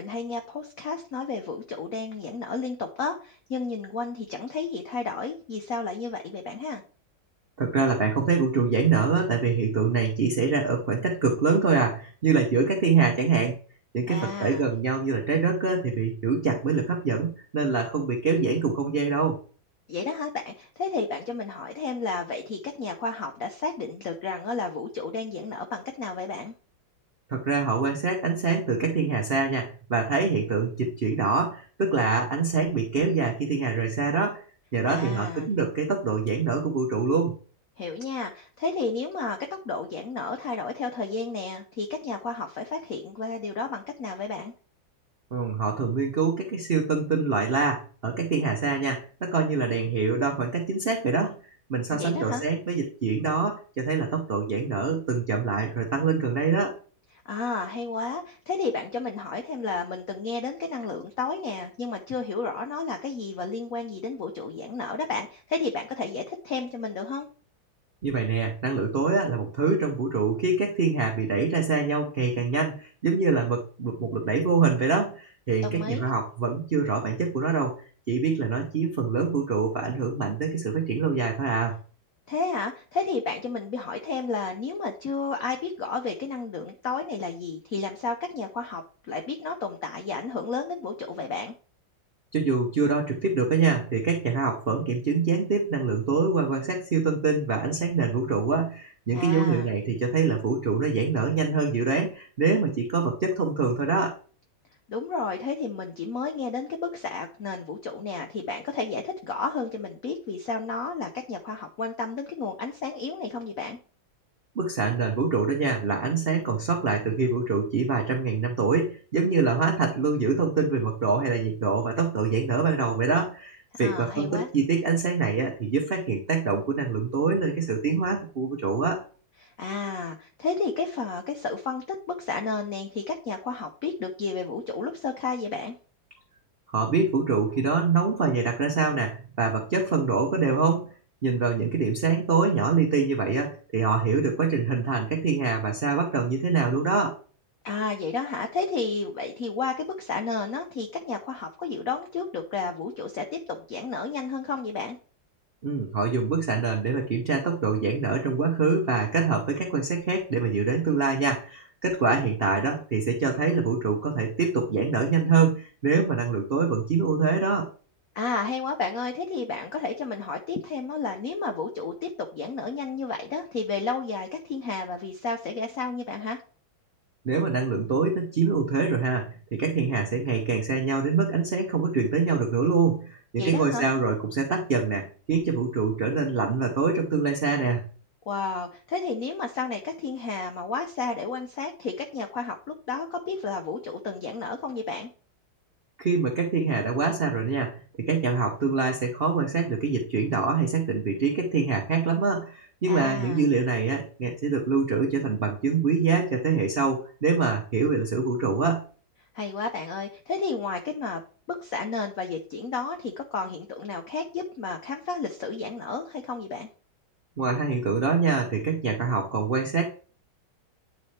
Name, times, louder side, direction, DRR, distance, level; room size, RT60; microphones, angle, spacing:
voice 1, 0.0-6.8 14.1-14.7 19.9-26.5 34.9-35.5 37.8-39.4 39.6-44.5 51.9-52.4 57.3-67.3 75.6-76.0 82.3-88.8 89.1-91.5 99.1-99.7 104.9-113.8 123.8-124.5 129.4-135.8 147.6-155.0 168.1-176.4 183.4-183.9 188.3-195.1 202.9-203.5 209.3-211.2 211.5-216.7, left 4 dB, 80° left, 6 dB, 0.7 m, -32 dB
voice 2, 7.6-13.6 13.9-19.4 27.3-34.4 34.7-37.3 45.3-51.4 51.7-56.8 68.0-77.8 78.1-81.8 92.3-104.1 114.6-129.0 136.7-140.9 141.2-147.1 155.6-167.7 177.2-187.9 196.0-208.8 217.4-219.9, right 5 dB, 70° right, 2 dB, 0.5 m, -25 dB
9.4 x 4.2 x 3.2 m, 0.41 s
omnidirectional pair, 2.2 m